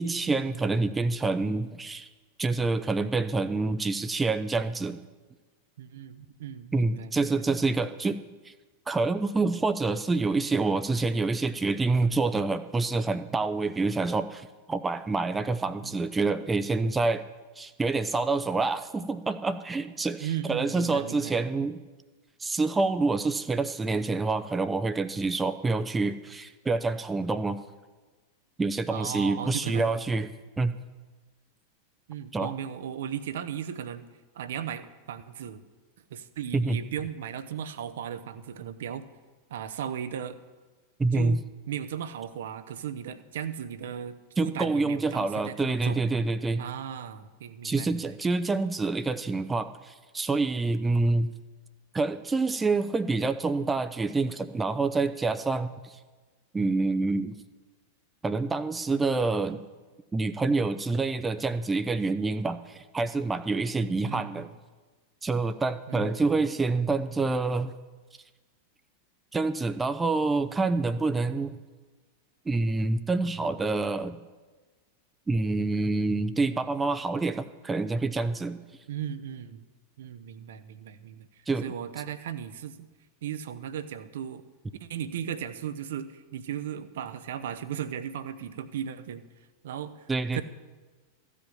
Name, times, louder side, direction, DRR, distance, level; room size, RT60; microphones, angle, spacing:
voice 1, 0.0-2.1 2.4-5.0 6.7-8.2 8.4-8.5 8.9-17.2 17.6-21.8 22.4-27.6 28.6-30.3 30.6-30.7 32.3-32.5 36.5-36.8 41.0-41.4 44.4-46.6 47.6-51.3 51.9-56.0 56.5-57.3 58.2-59.6 60.1-64.5 65.2-67.7 69.3-71.6 72.5-74.2 75.3-78.6 81.5-81.7 90.1-90.4, right 3 dB, 10° right, 10 dB, 0.5 m, -27 dB
voice 2, 5.8-7.5 15.8-16.0 20.2-21.4 28.9-29.9 32.1-34.0 34.3-35.6 36.1-39.0 39.5-40.4 41.1-41.4 41.7-46.1 46.6-48.2 64.0-64.5 65.9-66.4 78.9-79.6 80.0-81.3 81.6-82.9 83.2-84.4 84.8-89.2 89.6-90.1 90.3-90.4, right 9 dB, 60° right, 11 dB, 0.6 m, -36 dB
14.0 x 5.2 x 8.5 m, 1.3 s
figure-of-eight pair, 90°, 0 cm